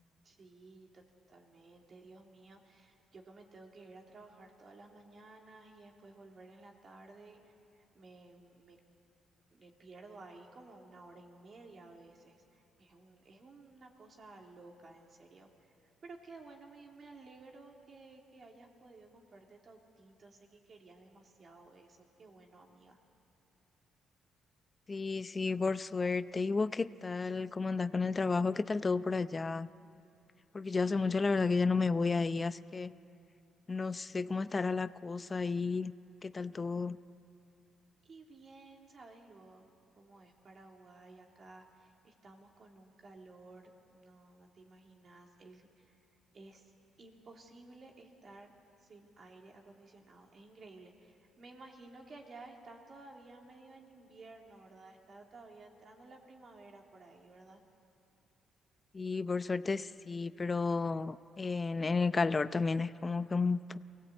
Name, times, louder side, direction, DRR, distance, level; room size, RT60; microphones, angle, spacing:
voice 1, 0.2-8.8 9.5-23.0 38.0-39.7 40.0-46.0 46.3-46.7 47.0-48.5 48.8-57.6, right 3 dB, 50° right, 1 dB, 3.1 m, -55 dB
voice 2, 24.9-29.7 30.5-32.9 33.7-35.9 36.2-37.0 58.9-63.8, left 4 dB, 30° left, 15 dB, 0.6 m, -32 dB
23.5 x 17.0 x 8.3 m, 2.7 s
supercardioid pair, 70°, 0 cm